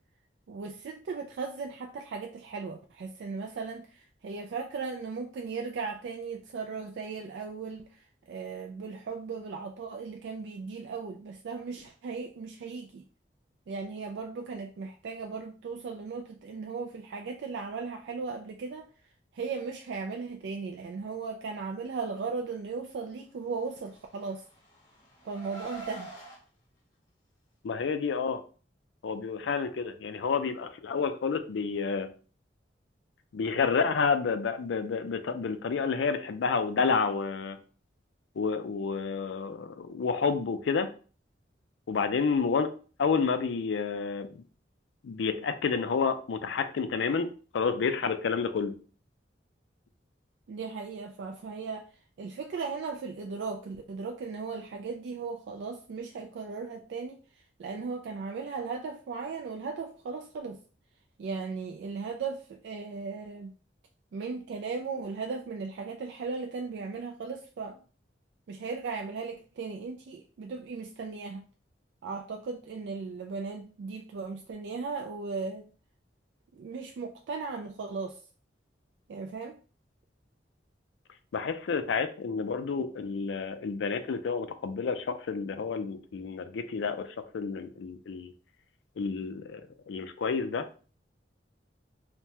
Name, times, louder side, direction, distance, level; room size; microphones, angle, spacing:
voice 1, 0.5-13.0 13.7-18.9 19.3-24.4 25.2-26.1 50.5-51.9 52.2-57.2 57.6-60.6 61.2-63.5 64.1-67.8 68.5-71.5 72.0-75.7 76.5-78.2 79.1-79.6, right 4 dB, 75° right, 0.3 m, -37 dB
Car, 23.9-26.4, right 4 dB, 20° left, 1.1 m, -45 dB
voice 2, 27.6-28.4 29.0-32.1 33.3-37.6 38.4-40.9 41.9-42.7 43.0-44.4 45.0-47.3 47.5-48.7 81.3-87.0 87.3-88.3 89.0-89.6 89.9-90.6, left 5 dB, 85° left, 0.4 m, -29 dB
3.4 x 2.1 x 2.8 m
head